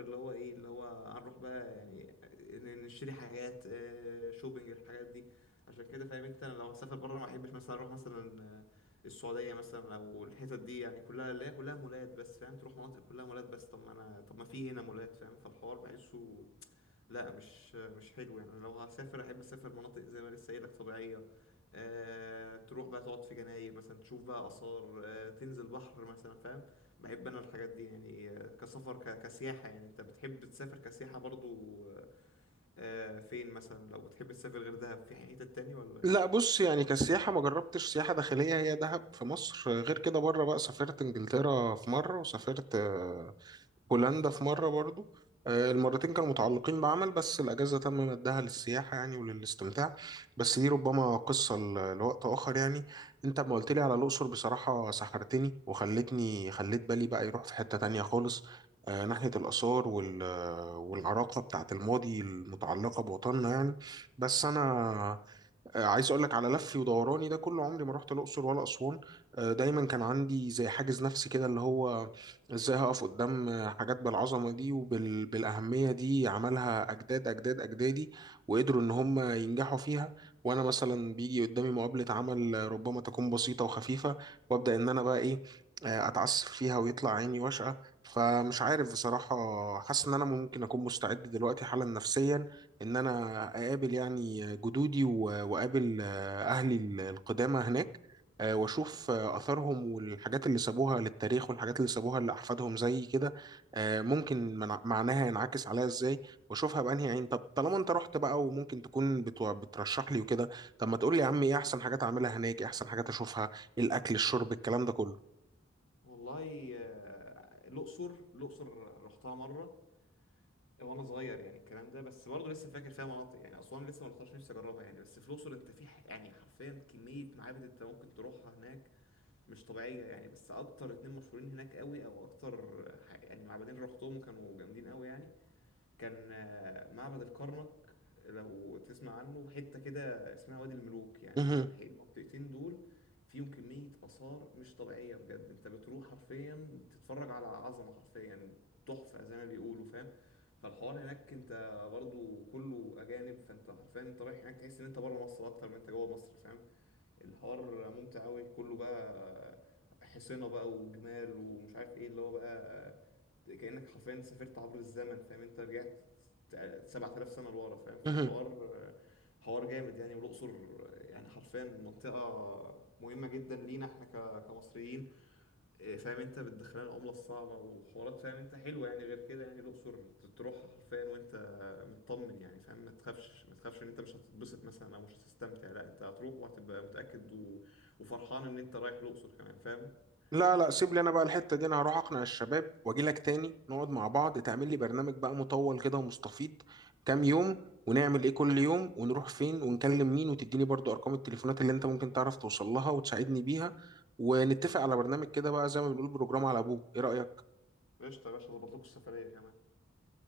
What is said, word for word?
اللي هو ايه اللي هو هنروح بقى يعني ن- نشتري حاجات، آه، شوبينج الحاجات دي. عشان كده فاهم انت، أنا لو هسافر بره ما احبش مثلا اروح مثلا آه، السعوديه مثلا او الحتت دي، يعني كلها اللي هي كلها مولات بس فاهم، تروح مناطق كلها مولات بس. طب ما انا طب ما في هنا مولات فاهم، فالحوار بحسه لا مش مش حلو يعني. لو هسافر احب اسافر مناطق زي ما لسه قايل لك طبيعيه، آه تروح بقى تقعد في جناين مثلا، تشوف بقى اثار، آه تنزل بحر مثلا فاهم. بحب انا الحاجات دي يعني، آه، كسفر ك- كسياحه يعني. انت بتحب تسافر كسياحه برضو؟ آه فين مثلا لو بتحب تسافر غير دهب، في حتة تاني ولا ايه؟ لا بص، يعني كسياحة ما جربتش سياحة داخلية، هي دهب في مصر. غير كده بره بقى سافرت انجلترا في مرة، وسافرت آه، هولندا في مرة برضو. آه، المرتين كانوا متعلقين بعمل، بس الأجازة تم مدها للسياحة يعني وللاستمتاع. بس دي ربما قصة ل- لوقت آخر يعني. أنت ما قلت لي على الأقصر بصراحة سحرتني وخلتني خليت بالي بقى يروح في حتة تانية خالص، آه، ناحية الآثار وال- والعراقة بتاعت الماضي المتعلقة بوطننا يعني. بس أنا آه، عايز اقول لك على لفي ودوراني ده كله عمري ما رحت الاقصر ولا اسوان. آه، دايما كان عندي زي حاجز نفسي كده، اللي هو ازاي هقف قدام آه، حاجات بالعظمه دي وبالاهميه دي عملها اجداد اجداد اجدادي وقدروا ان هم ينجحوا فيها. وانا مثلا بيجي قدامي مقابله عمل آه، ربما تكون بسيطه وخفيفه، وابدا ان انا بقى ايه، آه، اتعسف فيها ويطلع عيني واشقى. فمش عارف بصراحه، حاسس ان انا ممكن اكون مستعد دلوقتي حالا نفسيا ان انا اقابل يعني جدودي و- واقابل آه، اهلي القدامى هناك، آه، واشوف آه، اثارهم والحاجات اللي سابوها للتاريخ والحاجات اللي سابوها لاحفادهم زي كده. آه، ممكن منع- معناها ينعكس عليها ازاي، واشوفها بانهي عين. طب طالما انت رحت بقى وممكن تكون بتو- بترشح لي وكده، طب ما تقول لي يا عم ايه احسن حاجات اعملها هناك، ايه احسن حاجات اشوفها، الاكل الشرب الكلام ده كله. والله آه، الأقصر الأقصر رحتها مرة وانا صغير يعني الكلام ده، بس برضه لسه فاكر فيها مناطق يعني. اسوان لسه ما رحتهاش، نفسي اجربها يعني. بس في الاقصر انت في ح- يعني حرفيا كميه معابد انت ممكن تروحها هناك مش طبيعيه يعني. بس اكتر اتنين مشهورين هناك قوي، او اكتر ح- يعني معبدين رحتهم وكانوا جامدين قوي يعني، كان آه، معبد الكرنك. لو تسمع عنه، حته كده اسمها وادي الملوك يعني. مهم. الح- المنطقتين دول فيهم كمية آثار مش طبيعية بجد. انت بتروح حرفيا تتفرج على عظمة، حرفيا تحفة زي ما بيقولوا فاهم. فالحوار هناك انت برضو كله أجانب، فانت حرفيا انت رايح هناك تحس ان انت بره مصر أكتر من انت جوه مصر فاهم. الحوار ممتع أوي، كله بقى حصينة بقى وجمال ومش عارف ايه، اللي هو بقى كأنك حرفيا سافرت عبر الزمن فاهم. انت رجعت سبعة آلاف سنة لورا فاهم. مهم. فالحوار حوار جامد يعني. والأقصر يعني حرفيا منطقة مهمة جدا لينا احنا ك- كمصريين، إيه، فاهم انت، بتدخلنا العملة الصعبة وحوارات فاهم انت حلوة يعني. غير كده يعني الأقصر تروح حرفيا وانت مطمن يعني فاهم. ما تخافش ما تخافش ان انت مش هتتبسط مثلا او مش هتستمتع، لا انت هتروح وهتبقى متأكد و... وفرحان ان انت رايح الأقصر كمان فاهم. لا لا، سيب لي انا بقى الحته دي، انا هروح اقنع الشباب واجي لك تاني نقعد مع بعض، تعمل لي برنامج بقى مطول كده ومستفيض كام يوم، ونعمل ايه كل يوم ونروح فين ونكلم مين، وتديني برضو ارقام التليفونات اللي انت ممكن تعرف توصل لها وتساعدني بيها، ونتفق على برنامج كده بقى زي ما بنقول بروجرام على ابوه. ايه رايك؟ قشطة يا باشا، ظبط لكم السفرية كمان.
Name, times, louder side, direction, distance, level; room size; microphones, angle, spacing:
voice 1, 0.0-5.3 5.7-8.7 9.0-16.5 17.1-21.3 21.7-26.7 27.0-32.1 32.8-36.1 116.0-119.8 120.8-128.8 129.5-135.3 136.0-137.8 138.2-142.8 143.3-148.6 148.9-150.2 150.6-156.7 157.2-159.6 160.0-163.0 163.5-166.0 166.5-175.4 175.8-189.9 208.0-209.5, left 2 dB, 85° left, 1.1 m, -46 dB
voice 2, 36.0-43.6 43.9-45.0 45.5-65.4 65.7-87.7 88.0-97.8 98.4-115.2 141.4-141.7 168.0-168.3 190.3-197.6 197.9-207.3, right 3 dB, 20° right, 0.3 m, -32 dB
16.5 x 6.4 x 5.1 m
head